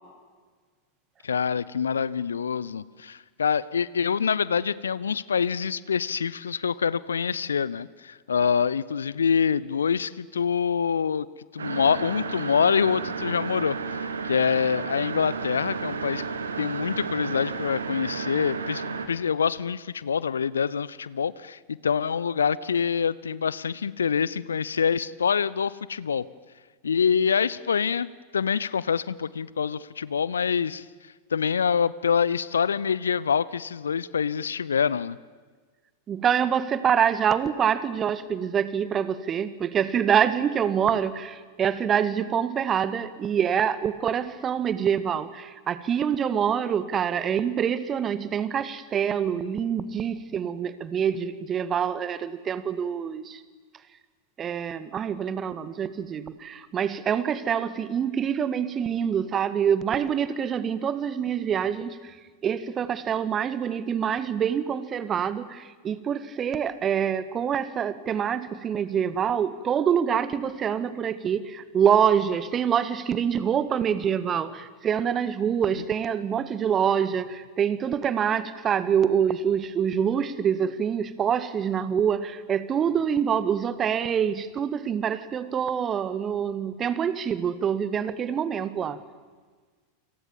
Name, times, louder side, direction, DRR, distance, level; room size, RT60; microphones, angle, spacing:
voice 1, 1.2-11.3 11.5-16.3 16.6-26.2 26.8-30.8 31.3-35.2, left 6 dB, 70° left, 20 dB, 0.8 m, -26 dB
sound 1, 11.6-19.1, right 5 dB, 70° right, 2.7 m, -32 dB
voice 2, 36.1-53.4 54.4-62.2 62.4-89.0, right 8 dB, 25° right, 14 dB, 1.7 m, -26 dB
28.5 x 27.0 x 7.4 m, 1.5 s
figure-of-eight pair, 90°, 0 cm